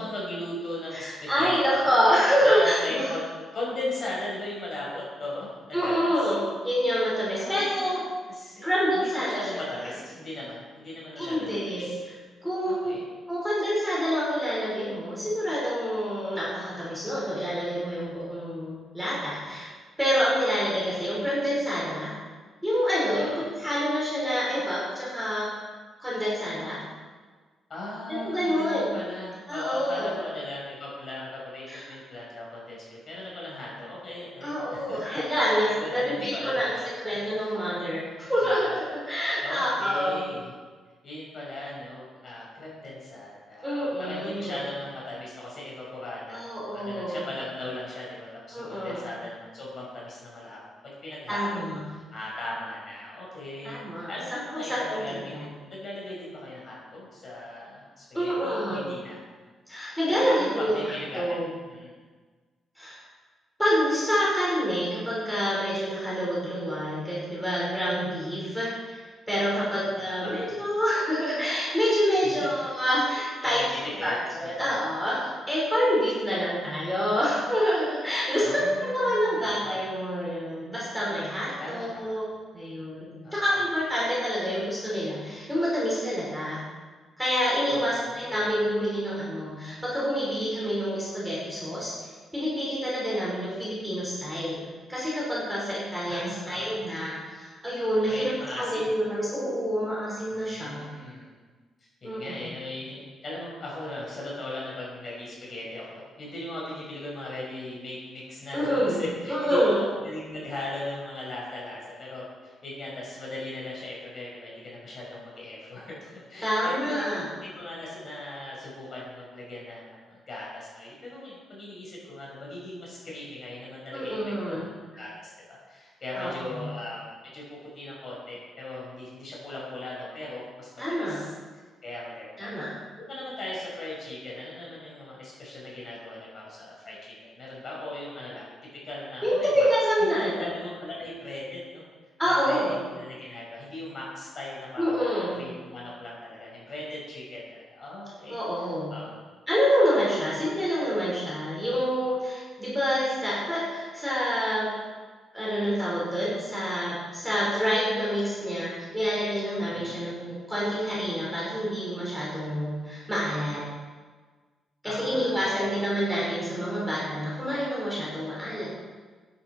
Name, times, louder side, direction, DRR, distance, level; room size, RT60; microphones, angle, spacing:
voice 1, 0.0-1.9 2.4-3.3 3.5-6.1 7.4-7.9 8.3-8.7 8.9-12.0 12.7-13.0 23.1-23.5 27.7-35.5 35.8-36.9 37.4-37.5 38.4-38.8 39.4-40.5 41.0-46.4 46.7-59.2 60.3-61.4 61.7-61.9 69.6-70.7 72.2-72.5 73.4-74.2 74.4-74.7 78.4-79.8 81.6-82.1 83.2-83.6 87.7-88.4 96.1-96.9 98.1-98.9 100.3-101.3 102.0-124.2 124.5-124.7 124.9-130.7 131.1-131.3 131.8-132.6 133.1-138.4 138.8-139.5 140.0-141.8 142.3-142.6 142.9-148.4 148.9-149.1 159.6-160.0 164.8-165.8, left 2 dB, 40° left, -4 dB, 5.2 m, -38 dB
voice 2, 0.9-3.1 5.7-8.0 8.6-9.6 11.2-12.1 12.4-13.0 13.3-19.7 20.0-22.1 22.6-23.3 23.5-25.5 26.0-26.8 28.1-29.0 29.5-30.1 31.7-31.8 34.4-40.3 43.6-44.5 46.3-47.2 48.5-49.1 51.3-51.8 53.6-54.1 54.5-55.0 55.3-55.4 58.1-58.8 59.7-60.8 61.1-61.5 62.8-63.0 63.6-69.0 69.3-73.6 74.0-82.3 82.5-86.6 87.2-91.9 92.3-94.6 94.9-100.9 102.0-102.5 108.5-109.8 116.4-117.2 123.9-124.7 126.1-126.7 130.8-131.2 132.4-132.7 139.2-140.5 142.2-142.8 144.8-145.4 148.3-148.9 149.5-154.7 155.3-163.6 164.8-168.6, equal, ahead, -7 dB, 4.9 m, -27 dB
15.5 x 10.5 x 4.6 m, 1.4 s
cardioid pair, 160°, 0 cm